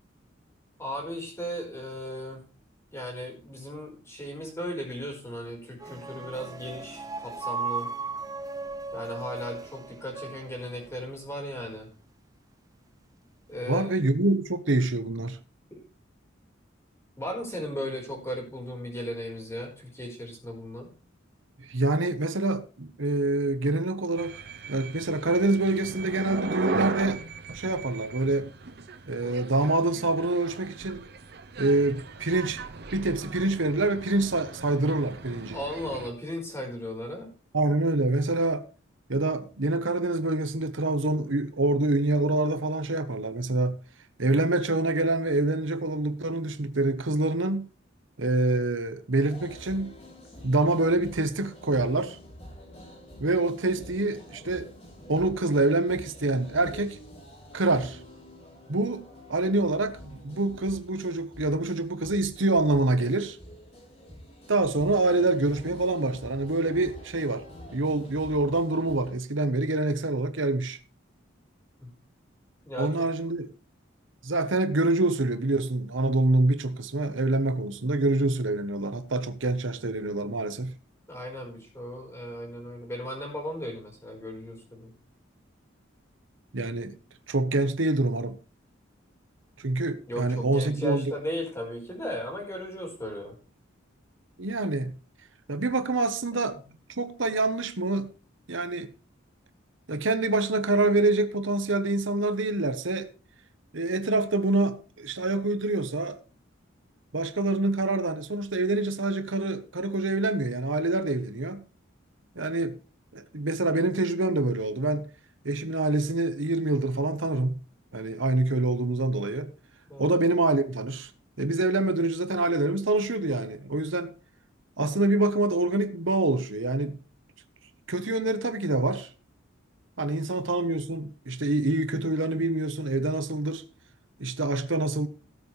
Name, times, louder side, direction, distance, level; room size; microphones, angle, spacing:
voice 1, 0.8-2.4 2.9-7.9 8.9-11.9 13.5-13.9 15.7-15.8 17.2-20.9 35.5-37.3 72.7-73.1 81.1-84.9 90.1-93.4 96.5-96.6 119.9-120.2, equal, 15° left, 4.4 m, -36 dB
sound 1, 5.8-11.1, right 4 dB, 20° right, 0.4 m, -36 dB
voice 2, 13.7-15.4 21.6-24.4 24.7-27.2 27.5-28.5 29.1-31.0 31.6-32.6 32.9-35.6 37.5-38.6 39.1-43.8 44.2-47.7 48.2-49.9 50.4-52.2 53.2-54.7 55.1-57.0 57.5-58.0 58.7-59.0 59.3-63.4 64.5-67.4 67.7-70.8 72.8-73.5 74.2-80.7 86.5-87.0 87.3-88.4 89.6-91.1 94.4-94.9 95.5-96.6 97.0-98.1 98.5-98.9 99.9-103.1 103.7-106.2 107.1-111.6 112.4-112.8 113.1-115.1 115.4-117.6 117.9-119.5 120.0-121.1 121.4-124.1 124.8-127.0 127.9-129.1 130.0-133.6 134.2-135.1, right 2 dB, 70° right, 1.1 m, -26 dB
sound 2, 24.2-36.1, right 4 dB, 55° right, 0.8 m, -37 dB
sound 3, 49.2-69.1, equal, 30° left, 3.6 m, -47 dB
17.5 x 7.3 x 3.3 m
head